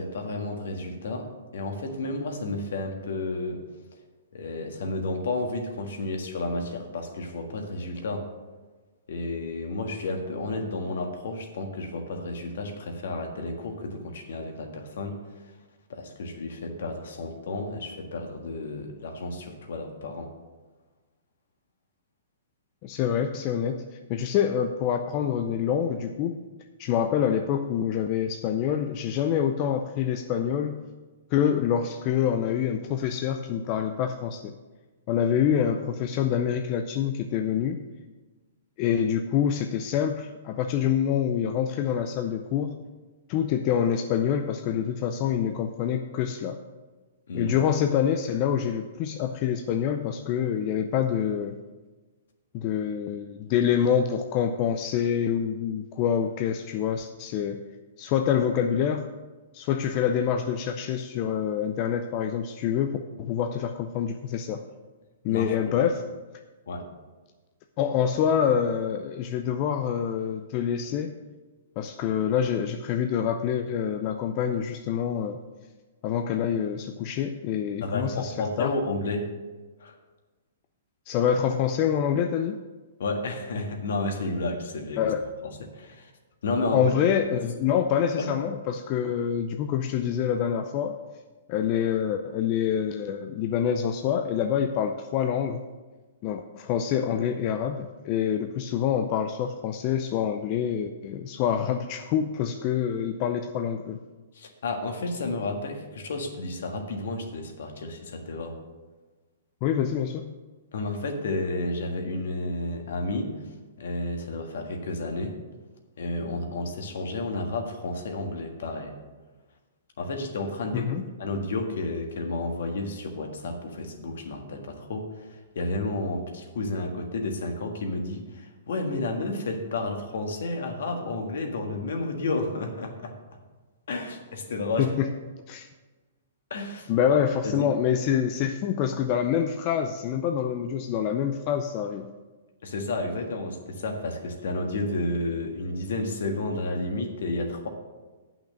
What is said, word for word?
pas vraiment de résultats. Et en fait, même moi, ça me fait un peu... euh, ça me donne pas envie de continuer sur la matière parce que je vois pas de résultats. Et moi, je suis un peu honnête dans mon approche. Tant que je vois pas de résultats, je préfère arrêter les cours que de continuer avec la personne parce que je lui fais perdre son temps et je fais perdre de, de l'argent surtout à leurs parents. C'est vrai, c'est honnête. Mais tu sais, euh, pour apprendre des langues, du coup, je me rappelle à l'époque où j'avais espagnol, j'ai jamais autant appris l'espagnol que lorsque on a eu un professeur qui ne parlait pas français. On avait eu un professeur d'Amérique latine qui était venu et du coup, c'était simple. À partir du moment où il rentrait dans la salle de cours, tout était en espagnol parce que de toute façon, il ne comprenait que cela. Et Mm. durant cette année, c'est là où j'ai le plus appris l'espagnol parce que il n'y avait pas de de d'éléments pour compenser ou quoi ou qu'est-ce, tu vois. C'est soit tu as le vocabulaire, soit tu fais la démarche de le chercher sur euh, Internet, par exemple, si tu veux, pour, pour pouvoir te faire comprendre du professeur. Non, Mais euh, bref, ouais. en, en soi, euh, je vais devoir euh, te laisser parce que là, j'ai j'ai prévu de rappeler euh, ma compagne justement euh, avant qu'elle aille euh, se coucher et il Ça va commence être à en se faire français ou tard. anglais? Ça va être en français ou en anglais, t'as dit? Ouais. Non, mais c'est une blague, je sais bien que c'est Euh, en français. Non, mais en En vrai, vrai, euh, non, pas nécessairement, parce que du coup, comme je te disais la dernière fois, elle est, euh, elle est euh, libanaise en soi, et là-bas, ils parlent trois langues, donc français, anglais et arabe. Et le plus souvent, on parle soit français, soit anglais, euh, soit arabe, du coup, parce que euh, ils parlent les trois langues, eux. ah, en fait, ça me rappelle quelque chose, je te dis ça rapidement, je te laisse partir si ça te va. Oui, vas-y, bien sûr. Non, mais en fait, euh, j'avais une euh, amie, euh, ça doit faire quelques années, et on, on s'échangeait en arabe, français, anglais, pareil. En fait, j'étais en train d'écouter Mhm. un audio que- qu'elle m'a envoyé sur WhatsApp ou Facebook, je ne me rappelle pas trop. Il y avait mon petit cousin à côté de cinq ans qui me dit, ouais, mais la meuf, elle parle français, arabe, anglais dans le même audio. Et c'était drôle. Ben ouais, forcément, mais c'est c'est fou parce que dans la même phrase, c'est même pas dans le même audio, c'est dans la même phrase, ça arrive. C'est ça, exactement, c'était ça, parce que c'était un audio de une dizaine de secondes à la limite, et il y a trois.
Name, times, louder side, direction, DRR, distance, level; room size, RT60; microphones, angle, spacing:
voice 1, 0.0-3.6 4.3-8.3 9.1-15.2 15.9-20.3 47.3-47.5 65.3-65.7 66.7-66.9 77.8-79.3 79.8-80.0 83.0-85.0 85.6-86.1 86.4-86.9 88.2-88.3 104.3-108.6 110.7-113.5 113.8-115.4 116.0-118.9 120.0-120.9 121.2-133.2 133.9-134.9 136.5-136.9 137.4-137.7 142.6-147.7, left 2 dB, 70° left, 4 dB, 1.6 m, -31 dB
voice 2, 22.8-23.8 24.1-26.4 26.8-30.8 31.3-34.5 35.1-37.8 38.8-42.8 43.3-46.6 47.3-51.6 52.5-57.6 58.0-59.1 59.5-64.6 65.2-66.0 67.8-71.1 71.8-75.4 76.0-78.7 81.1-82.6 85.0-85.2 86.7-91.0 91.5-95.6 96.2-104.0 109.6-110.3 120.7-121.0 134.8-135.1 135.5-135.7 136.9-142.1, left 8 dB, 40° left, 6 dB, 0.5 m, -26 dB
8.6 x 5.9 x 6.5 m, 1.3 s
hypercardioid pair, 130°, 0 cm